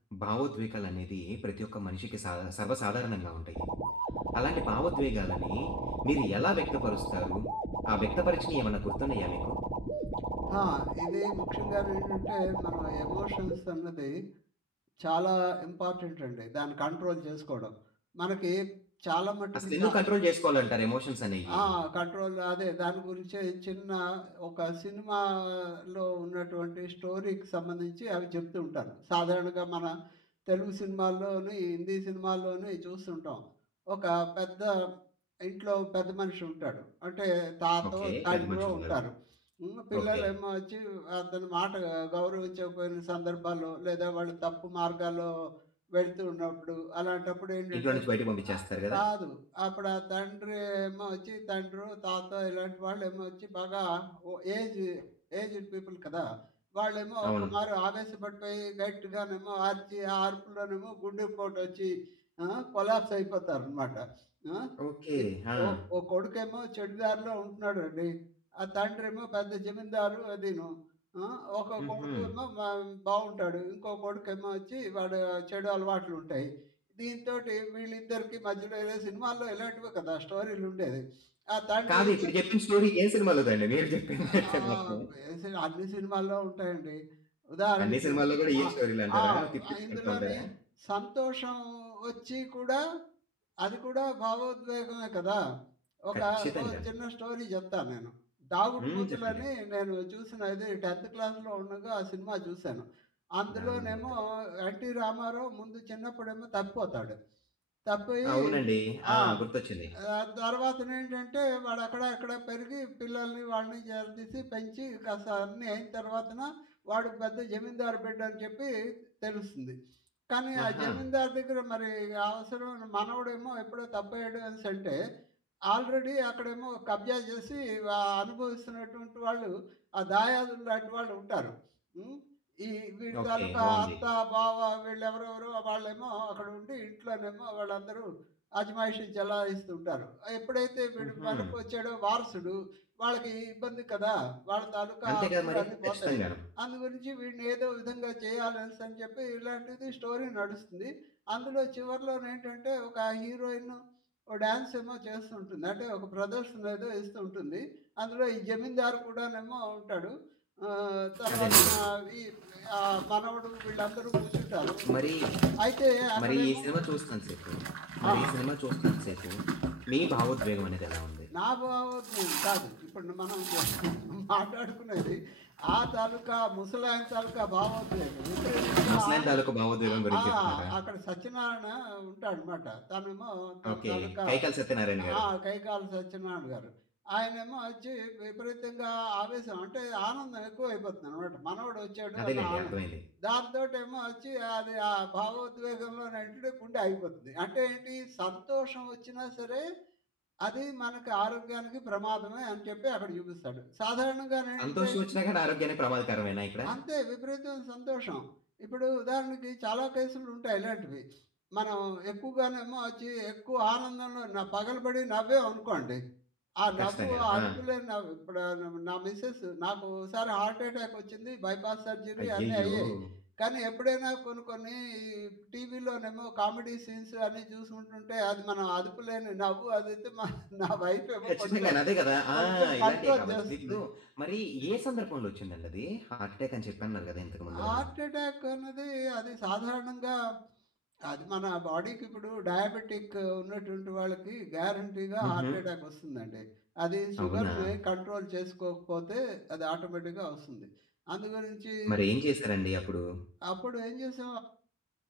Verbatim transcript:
భావోద్వేగాలనేది ప్రతి ఒక్క మనిషికి సా సర్వసాధారణంగా ఉంటాయి. అలాంటి భావోద్వేగాలని మీరు ఎలా వ్యక్తపరుస్తారు? ఆ వ్యక్తపరిచినయి ఏమన్నా గుర్తున్నాయా మీకు? ఆ! ఇది ముఖ్యంగానేంటంటే, మనం ఎమోషన్స్ అన్నది చాలా ఇంపార్టెంట్ అండి. దాన్ని కంట్రోల్ చేసుకోవడం. మనకి చాలా మట్టుకి చా అసలెందుకు కంట్రోల్ జేసుకోవాలంటారు ఎమోషన్స్ అనేయి? ఆ! కంట్రోల్ అదే దాని గురించే చిన్న ఒక సినిమాలో ఉన్నటువంటి స్టోరీకి సంబంధించి అవి చెప్తూ ఉంటారు. సాధారణంగా మన తెలుగు సినిమాల్లోని, హిందీ సినిమాల్లోని చూస్తుంటాం. ఒక పెద్ద ఇంట్లో పెద్ద మనిషి ఉంటాడు. అంటే తాతో, ఓకే. పెద్ద తండ్రో మనుషులున్నారు. ఉంటారు. హ్మ్. ఓకే. పిల్లలేమో వచ్చి అతని మాట గౌరవించకపోయిన సందర్భాల్లో, లేదా వాళ్ళు తప్పు మార్గాల్లో వెళ్తూ ఉన్నప్పుడు, అలాంటప్పుడు ఇంట్లో ఏంటంటే నుంచి బయటకి ఆహ్, పంపించేస్తారు గదా! కాదు. అప్పుడు ఆ తండ్రి ఏమో వచ్చి తండ్రో, తాతో ఇలాంటి వాళ్ళేమో వచ్చి బాగా ఓ ఏజ్ ఏజ్డ్ పీపుల్ కదా! వాళ్ళేమో ఒక అవును. మారు ఆవేశపడిపోయి గట్టిగానేమో అరిచి, ఆ అరుపులోనేమో గుండెపోటొచ్చి ఆ! కొలాప్స్ అయిపోతారనమాట. ఆ! ఓకే. ఇ ఆ! ఓ ఓ కొడుకేమో చెడు దారిలో ఉంటున్నాడండి. ఆ తండ్రేమో పెద్ద జమీందారు అదీను. ఆ! ఒక హుహు. కొడుకేమో మ బావుంటాడు. ఇంకో కొడుకేమో వచ్చి వాడు చెడు అలవాట్లుంటాయి. దీంతోటి వీళ్ళిద్దరికి మధ్యలో ఏదో సినిమాల్లో ఇలాంటివే కదా! స్టోరీలుండేది. ఆ తండ్రి కాదు ఏం ఇప్పుడు చెప్పిన చేస్తాడు స్టోరీ ఏ సినిమాలోదండి మీరు చెప్పిందైతే మాత్రం? ఆహ్, వేసి అన్ని సినిమాల్లో ఉంటాయండి. అన్ని ఉదాహరణకి సినిమాల్లో గూడా ఇయే ఆ! ఆ! స్టోరీలంటారా? తిప్పి తిప్పి కొడతా ఇందులోని ఉంటారా? సంతోషం వచ్చి కూడా అది కూడా భావోద్వేగమే కదా! ఒక ఓ ఖచ్చితంగా. చిన్న స్టోరీ చెప్తాను నేను. హ్మ్. చెప్పండి. 'దాగుడుమూతలని' నేను చూసిన ఇది టెన్త్ క్లాస్‌లో ఉండగా ఆ సినిమా చూశాను. అందులోనేమో 'దాగుడుమూతలు.' ఎన్టీ రామారావు ముందు చిన్నప్పుడేమో తప్పిపోతాడు. తప్పిపోయి అవునండి. ఆ! ఆ! గుర్తొచ్చింది. ఆహ్, తర్వాతనేంటంటే వాడక్కడ అక్కడ పెరిగి పిల్లల్ని వాళ్ళని చేరదీసి పెంచి కాస్త అన్నీ అయిన తర్వాతన వాడు పెద్ద జమీందారు బిడ్డ అని చెప్పి తెలుస్తుంది. కానీ ఆ ఆహా! జమీందారు దగ్గర మరి అవసరమైన మనవడేమో ఎప్పుడో తప్పేయడు అనేసంటే, ఆల్రెడీ అక్కడేమో కబ్జా చేసి ఆహ్, అనుభవిస్తున్నటువంటి వాళ్ళు ఆ దాయాదులు లాంటి వాళ్ళు ఉంటారు. హ్మ్. ఈ వీడి ఓకే. తాలూకా బావుంది. అత్త, బావ వీళ్ళెవరెవరో వాళ్ళేమో అక్కడ ఉండి ఇంట్లోనేమో వాళ్ళందరూ అజమాయిషీ చెలాయిస్తూ ఉంటారు. ఎప్పుడైతే వీడు హుహు. వెనక్కొచ్చాడో వారసుడు, వాళ్ళకి ఇబ్బంది కదా! వాళ్ళ తాలూకా అంతే కదా మరి. హక్కులన్నీ పోతాయి. ఖచ్చితంగాను. అందు గురించి వీడిని ఏదో విధంగా చేయాలనేసని చెప్పి ఇలాంటిది స్టోరీ నడుస్తుంది. అందులో చివర్లోనేంటంటే ఒక హీరోయిన్ ఓ డాన్స్ ఏమో చేస్తుంటుంది. అంటే ఒక ప్రదర్శన ఏదో ఇస్తూ ఉంటుంది. అందులో ఈ జమీందారు కూడానేమో ఉంటాడు. ఆహ్, తర్వాతన అదేనండి. ఈ ఆహ్, మనవడు వీళ్ళందరూ కూర్చుంటారు. మరి, అయితే మరి ఈ అక్కడేమో సినిమా చూస్తున్నంత సేపు ఆ! మరి ఈ సినిమా చూస్తున్నంత సేపు మీ భావోద్వేగం అనేది ఎలా ఉంది? నా భావోద్వేగం కాదు. ఇప్పుడు మనం మాట్లాడుకునేది ఆ తాలూకా ముసలాయన తాలూకా భావోద్వేగం. విపరీతంగా ముసలాయన తాలూకా భావోద్వేగం ఆ! గురించి చెప్తున్నారా? అక్కడ సత్యనారాయణ ఉంటాడనమాట. తనేమో తన ఓకే. తాలూకా 'కైకాల సత్యనారాయణ' ఆ! గారు. కైకాల సత్యనారాయణ గారు. ఆయనేమో వచ్చి విపరీతంగా ఆవేశం అంటే ఆనందం ఎక్కువైపోతుందనమాట. మనవడు వచ్చాడు అన్న అదేలెండి ఆనందం. అర్థమైంది. దాంతోటేమో వచ్చి అది ఆ భావోద్వేగంలోనేంటంటే గుండె ఆగిపోతుంది. అంటే ఏంటి సంతోషం వచ్చినా సరే అది మనకి ఆరోగ్యానికి ప్రమాదమే అని చెప్పి అక్కడ చూపిస్తాడు. సాధారణంగానేంటంటే సంతోషం వచ్చినా గాని ఆరోగ్యానికి ప్రమాదకరమేనా ఇక్కడ? అంతే విపరీతమైన సంతోషం. ఇప్పుడు ఉదాహరణకి చాలా కేసులుంటాయి ఇలాంటివి. మనం ఎక్కువగానేమో వచ్చి ఎక్కువ ఆనందంలో న పగలబడి నవ్వామనుకోండి. ఆ నవ్వు ఖచ్చితంగాను. ఆ! అదుపులేని నవ్వు ఇప్పుడు నా మిసెస్ నాకు ఓసారి హార్ట్ అటాక్ వచ్చింది. బైపాస్ సర్జరీ అన్నీ అయ్యయ్యో! అయ్యాయి. కానీ ఎప్పుడైనా కొన్ని కొన్ని ఈ టీవీలోనేమో కామెడీ సీన్స్ అన్నీ చూసుకుంటుంటే అది మనం అదుపులేని నవ్వు అదైతే మా నా వైఫ్ ఏమో కొంచెం, ఖచ్చితంగాను. అదే గదా! ఆ! కొంచెం ఇలాంటియే కంట్రోల్ కాబట్టి ఇప్పుడు చేస్తుంది. మరి ఏ సందర్భంలో వచ్చిందండి అది? హార్ట్ అటాక్ అని చెప్పన్నారు గదా! ఇంతకు ముందల. హార్ట్ అటాక్ అన్నది అది సాధారణంగా అది మన బాడీకి ఇప్పుడు డయాబెటిక్ ఉన్నటువంటి వాళ్ళకి గ్యారంటీగా హుహు. హార్ట్ అటాక్ వస్తుందండి. అది అవునా? షుగర్‌ని కంట్రోల్ చేసుకోకపోతే అది ఆటోమేటిక్‌గా వస్తుంది. అందు గురించి మరేం చేశారండి అప్పుడు? అప్పుడు ఏం చేసాం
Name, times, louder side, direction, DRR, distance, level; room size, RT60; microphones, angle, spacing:
voice 1, 0.1-3.7 4.3-7.5 7.8-9.6 19.5-21.7 38.0-38.9 39.9-40.2 47.7-49.0 57.2-57.5 64.8-65.8 71.8-72.3 81.9-85.1 87.8-89.5 89.9-90.5 96.1-96.8 98.8-99.3 103.6-104.0 108.2-109.9 120.6-121.0 133.1-134.0 141.0-141.5 145.1-145.6 146.0-146.4 161.3-161.7 164.8-165.3 166.2-167.7 168.0-169.4 169.9-171.3 178.8-180.7 183.6-185.2 192.2-193.0 204.6-206.7 216.8-217.5 222.2-223.1 231.2-233.3 233.7-237.8 245.2-245.6 247.2-247.7 251.9-253.2, left 1 dB, 25° left, 4 dB, 1.3 m, -32 dB
sound 1, 3.6-13.6, right 3 dB, 35° right, 1.7 m, -35 dB
voice 2, 10.5-14.2 15.0-17.7 18.1-18.7 19.0-19.9 21.4-30.0 30.5-33.4 33.9-34.9 35.4-39.1 39.6-45.5 45.9-48.0 48.5-48.6 48.9-55.0 55.3-56.3 56.7-62.0 62.4-64.1 64.4-64.7 65.0-65.2 65.5-68.2 68.5-70.8 71.1-76.5 77.0-81.0 81.5-82.3 84.2-87.0 87.5-88.2 88.5-88.7 89.1-90.5 90.8-93.0 93.6-95.6 96.0-98.1 98.5-102.8 103.3-107.2 107.9-108.6 109.0-109.4 109.9-116.5 116.8-118.9 119.2-119.8 120.3-125.1 125.6-129.6 129.9-131.5 131.9-132.2 132.6-138.1 138.5-142.7 143.0-146.2 146.6-150.9 151.3-153.8 154.3-157.7 158.0-160.2 160.6-165.1 165.6-166.7 168.0-168.3 171.3-179.4 179.8-184.4 185.0-186.7 187.0-192.7 193.2-199.7 200.4-205.0 206.6-208.2 208.6-211.0 211.5-216.0 216.5-222.9 223.4-231.7 232.3-233.8 237.5-240.4 241.0-246.4 246.8-250.7 251.1-252.0 253.4-254.4, right 2 dB, 20° right, -1 dB, 1.6 m, -34 dB
sound 2, 161.2-163.1 163.4-171.0 171.7-172.9 173.3-174.5 175.0-175.2 175.6-176.4 177.0-179.0, right 6 dB, 70° right, 0.7 m, -33 dB
15.5 x 5.3 x 7.6 m, 0.41 s
head